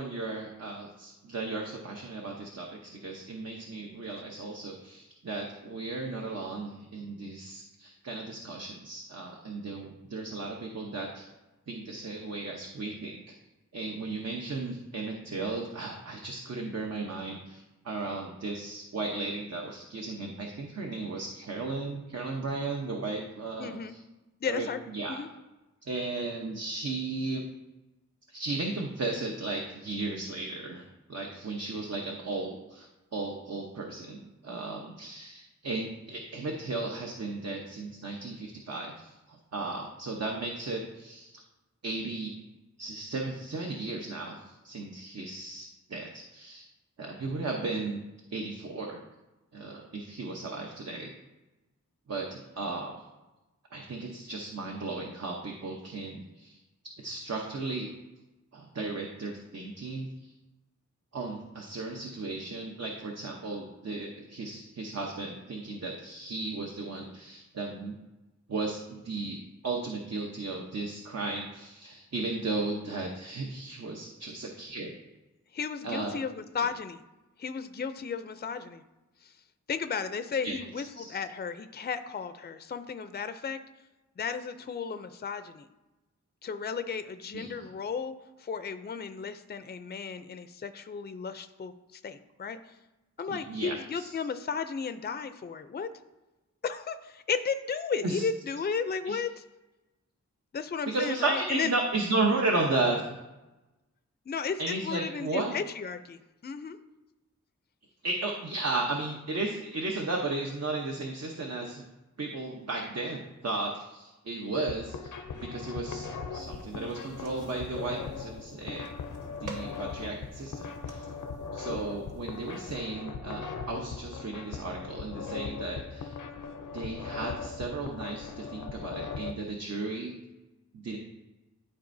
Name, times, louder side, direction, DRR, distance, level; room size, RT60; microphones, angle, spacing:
voice 1, 0.0-11.3 11.7-13.3 13.7-24.0 24.5-24.7 24.9-25.2 25.8-27.4 28.3-41.4 41.8-42.4 42.8-46.7 47.0-48.0 48.3-49.0 49.5-51.1 52.1-53.0 53.7-56.6 57.0-57.9 58.5-60.1 61.1-67.9 68.5-74.9 75.8-76.1 80.4-80.5 81.0-81.2 87.3-87.7 93.3-94.1 98.0-98.2 99.0-99.2 100.9-103.2 104.6-105.6 108.0-111.8 112.2-115.1 115.3-118.9 119.4-121.1 121.5-126.2 126.7-130.1 130.7-131.0, right 3 dB, 60° right, 1 dB, 0.9 m, -35 dB
voice 2, 23.6-24.0 24.4-24.8 25.1-25.3 75.5-77.0 77.4-78.8 79.2-79.3 79.7-83.6 84.2-85.7 86.4-88.1 88.4-92.6 93.2-95.9 96.6-99.4 100.5-101.7 104.3-106.8, left 5 dB, 35° left, 10 dB, 0.4 m, -34 dB
sound 1, 114.7-129.3, left 5 dB, 80° left, 0.6 m, -39 dB
sound 2, 116.4-122.8, right 2 dB, 80° right, 1.0 m, -50 dB
12.5 x 4.3 x 2.6 m, 1.1 s
wide cardioid pair, 90°, 30 cm